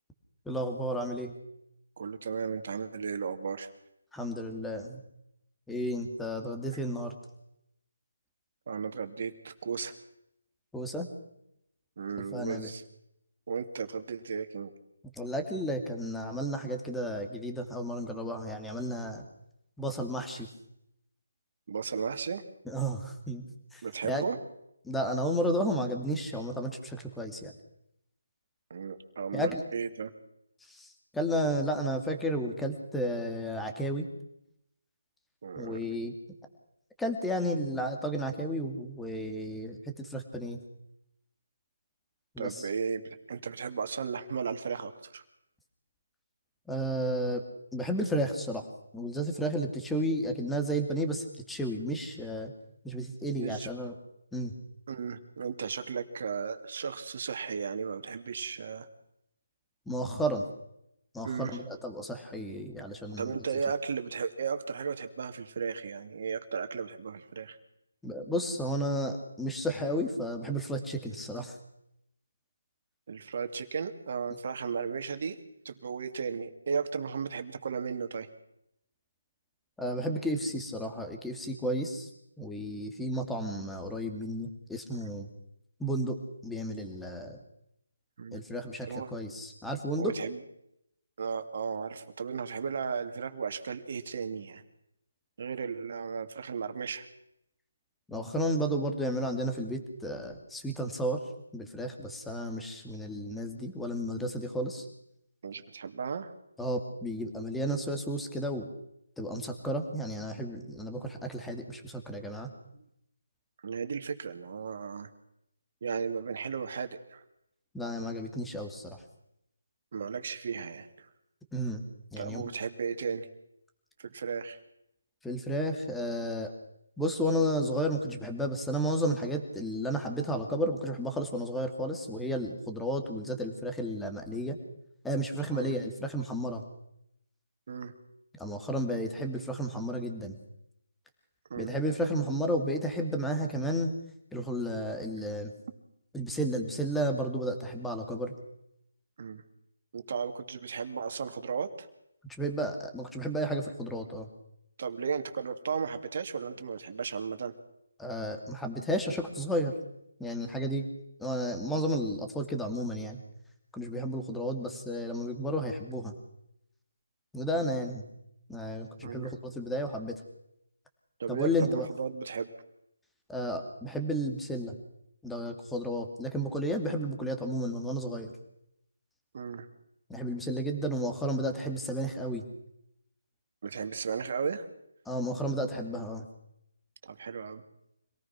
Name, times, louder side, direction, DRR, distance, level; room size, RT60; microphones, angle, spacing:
voice 1, 0.5-1.3 4.1-5.0 5.7-7.2 10.7-11.1 12.3-12.7 15.2-19.2 19.8-20.5 22.7-23.8 24.1-24.2 24.8-27.5 29.3-29.6 30.7-34.1 35.6-36.1 37.0-40.6 42.3-42.7 46.7-47.4 47.7-48.7 48.9-52.5 52.8-53.9 54.3-54.5 59.9-60.5 61.1-63.4 68.0-71.6 79.8-82.1 82.4-85.3 85.8-86.2 86.4-87.4 88.3-90.2 98.1-101.2 101.5-104.9 106.6-108.7 109.2-112.5 117.7-119.0 121.5-121.8 122.1-122.4 125.2-126.5 127.0-134.6 135.0-136.6 138.4-140.4 141.6-143.9 144.3-145.5 146.1-148.3 152.4-154.3 158.0-159.7 160.2-160.8 161.2-163.2 163.7-166.1 167.3-168.1 168.5-170.2 171.3-171.9 173.3-174.7 175.2-178.3 180.1-182.4 185.1-186.3, equal, 5° left, 5 dB, 2.3 m, -32 dB
voice 2, 2.0-3.7 6.7-6.8 8.7-9.9 12.0-12.8 13.5-14.7 21.7-22.4 23.8-24.4 28.7-30.1 35.4-35.8 42.4-45.2 53.4-53.7 54.9-58.9 61.2-61.6 63.2-67.6 73.1-78.3 88.2-88.4 88.8-89.1 90.0-90.4 91.2-94.6 95.4-97.1 105.4-106.3 112.7-112.8 113.6-115.1 115.8-117.2 119.9-121.1 122.2-123.3 124.0-124.6 135.5-135.7 137.7-137.9 141.5-141.8 149.2-149.4 149.9-151.9 154.8-157.5 169.0-169.3 171.2-172.5 179.3-179.7 183.6-184.7 187.0-187.6, right 6 dB, 45° right, 8 dB, 2.6 m, -35 dB
26.0 x 18.0 x 6.0 m, 0.78 s
figure-of-eight pair, 160°, 0 cm